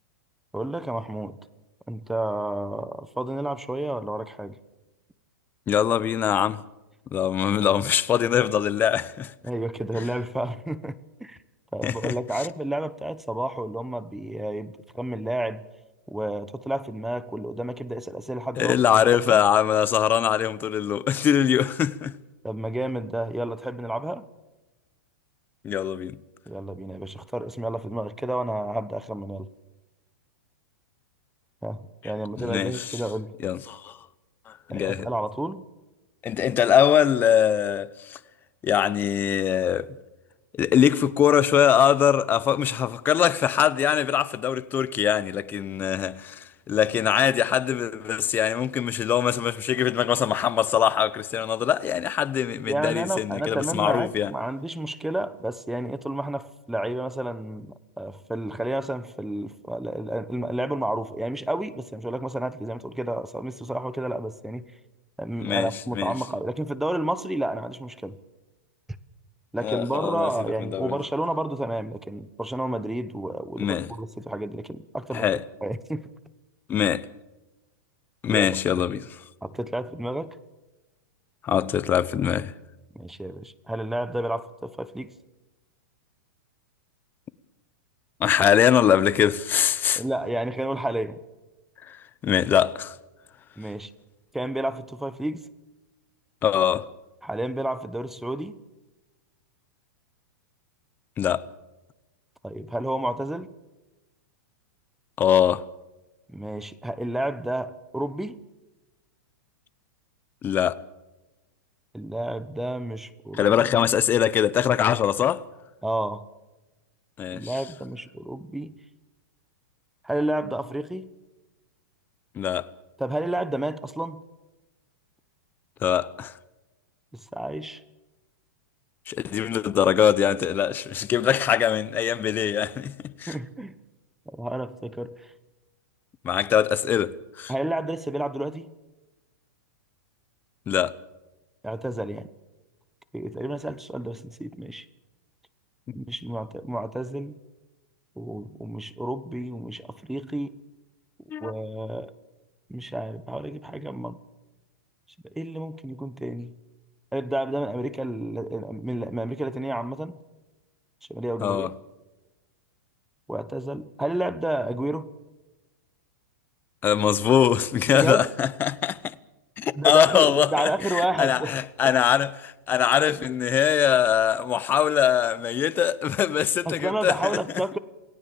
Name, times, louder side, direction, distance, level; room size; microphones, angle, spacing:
voice 1, 0.5-1.4 1.9-4.5 9.4-11.4 11.7-15.6 16.1-18.7 19.1-19.4 22.4-24.2 26.5-29.5 31.6-33.3 34.7-35.6 52.7-64.6 65.2-68.2 69.5-75.3 75.6-76.1 78.3-78.5 79.4-80.4 82.9-85.1 90.0-91.2 93.6-93.9 94.3-95.5 97.2-98.6 102.4-103.5 106.3-108.4 111.9-113.9 115.8-116.3 117.3-118.8 120.0-121.1 123.0-124.2 127.1-127.8 133.3-133.7 134.3-135.3 137.5-138.7 141.6-142.3 143.1-144.9 145.9-147.4 148.2-150.6 151.4-152.1 152.7-154.2 155.2-156.5 157.1-160.2 161.1-161.7 163.3-165.1 167.9-168.3 169.7-171.5 176.7-177.8, right 1 dB, 5° right, 1.0 m, -30 dB
voice 2, 5.7-6.6 7.1-9.3 9.9-10.1 11.8-12.4 18.6-22.2 25.6-26.2 32.4-33.0 33.4-34.0 34.5-35.1 36.2-38.2 38.6-40.0 40.6-54.3 65.4-66.1 69.6-70.3 70.6-71.0 73.6-73.9 75.1-75.4 76.7-77.1 78.2-79.1 81.4-82.5 88.2-90.0 91.9-92.9 96.4-96.9 101.2-101.5 105.2-105.7 110.4-110.8 113.3-115.4 117.2-117.6 122.3-122.7 125.8-126.3 129.1-133.4 136.2-137.5 140.7-141.0 145.9-146.0 151.3-151.5 161.4-161.7 166.8-169.2 169.6-177.4, left 9 dB, 20° left, 0.8 m, -22 dB
28.5 x 17.5 x 7.2 m
hypercardioid pair, 145°, 10 cm